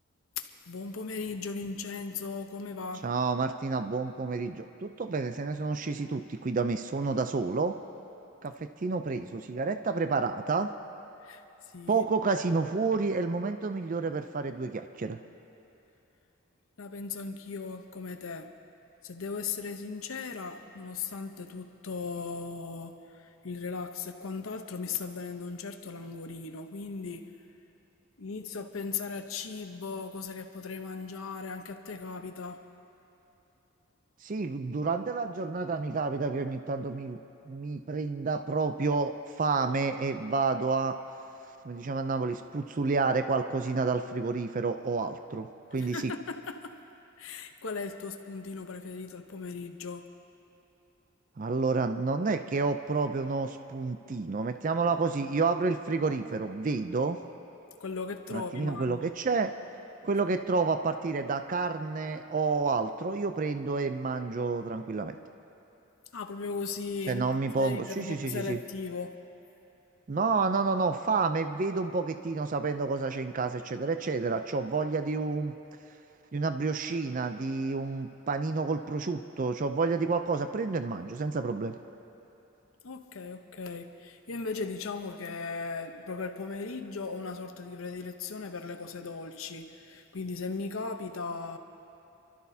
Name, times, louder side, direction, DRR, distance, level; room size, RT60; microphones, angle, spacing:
voice 1, 0.4-3.1 11.2-11.4 11.7-12.0 16.8-18.5 19.0-27.3 28.2-32.6 45.8-46.8 47.2-50.1 57.8-59.1 66.1-69.1 82.8-91.6, left 4 dB, 80° left, 6 dB, 0.8 m, -37 dB
voice 2, 3.0-7.8 8.4-10.7 11.9-15.2 34.2-41.0 41.6-46.1 51.4-57.2 58.3-59.5 60.0-65.1 67.1-68.6 70.1-75.5 76.3-81.7, right 4 dB, 40° right, 9 dB, 0.4 m, -30 dB
29.5 x 12.5 x 2.8 m, 3.0 s
head